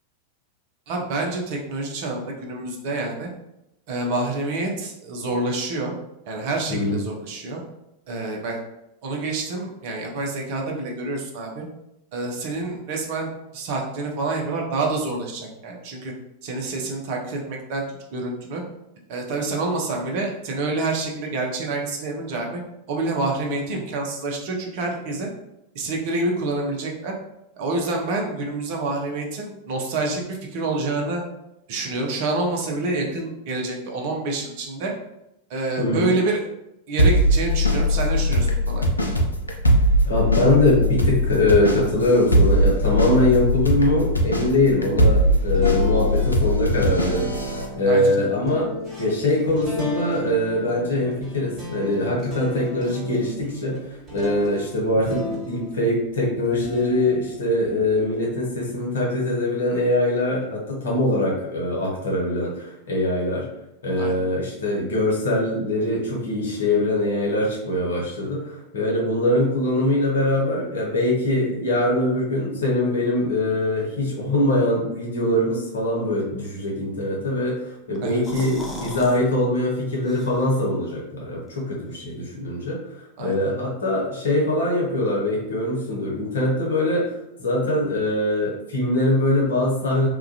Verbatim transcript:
Abi bence teknoloji çağında günümüzde yani e, mahremiyet zorlaşıyor. Yani her Hı şekilde hı. zorlaşıyor. E, ben onu geçtim. Yani yapay zekada bile görüyorsun abi. E, senin resmen saatlerini falan yapıyorlar. Daha da zorlaşacak yani. Çünkü senin sesini taklit etmekten tut görüntünü. E, tabii sen olmasan bile seni öyle her şekilde gerçeğin aynısını yapınca abi o bile mahremiyeti imkansızlaştırıyor. Çünkü herkese istedikleri gibi kullanabilecekler. O yüzden ben günümüzde mahremiyetin nostaljik bir fikir olacağını düşünüyorum. Şu an olmasa bile yakın gelecekte on on beş yıl içinde e, Hı hı. böyle bir yere gideceğini düşünüyorum. Sen ne düşünüyorsun bu konu hakkında? Ya ben de bir tık e, katılıyorum sana. Ya, tamamen yok olur mu? Emin değilim. Ona e, muhabbetin sonunda karar verelim. Bence de. E, ama ya şey konusunda e, bence hemfikiriz. Yani, hakikaten teknoloji geliştikçe e, işte bu artık deepfake teknolojileri işte e, milletin sesini taklit edebilen A I'lar hatta tam olarak e, aktarabilen A I'lar Aynen. e, işte görselleri çok iyi işleyebilen A I'lar çıkmaya başladı. Ve hani bunların kullanımıyla beraber ya belki yarın öbür gün senin benim e, hiç olmayan videolarımız falan böyle düşecek internete ve, ve Aynen. belki bize ait olmayan fikirleri falan savunacaklar. Ya bu çok kötü bir şey düşününce. E, Aynen. Hatta şey falan yapıyorlar belki görmüşsündür. İnternette böyle zaten e, filmlerin böyle bazı sahne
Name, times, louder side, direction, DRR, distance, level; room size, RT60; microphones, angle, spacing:
voice 1, 0.9-3.3 3.9-5.9 6.3-7.6 8.1-8.6 9.0-11.7 12.1-16.1 16.4-17.8 18.1-18.6 19.1-22.6 22.9-25.3 25.7-27.1 27.6-31.2 31.7-34.9 35.5-36.4 36.9-38.9 47.9-48.1 55.0-55.2 64.0-64.1 78.0-78.4 83.2-83.4, right 2 dB, 50° right, 0 dB, 0.5 m, -27 dB
voice 2, 6.7-7.0 35.8-36.1 40.0-48.7 49.0-63.5 63.8-82.8 83.2-90.1, left 1 dB, 65° left, -3 dB, 0.8 m, -22 dB
sound 1, 37.0-47.7, equal, 85° left, 0.4 m, -20 dB
sound 2, 45.4-56.0 56.4-58.8, left 1 dB, 25° right, 1.1 m, -35 dB
sound 3, 78.0-79.2 79.6-79.7 80.0-80.7, left 1 dB, 10° left, 0.5 m, -38 dB
2.3 x 2.1 x 2.6 m, 0.87 s
figure-of-eight pair, 90°, 0 cm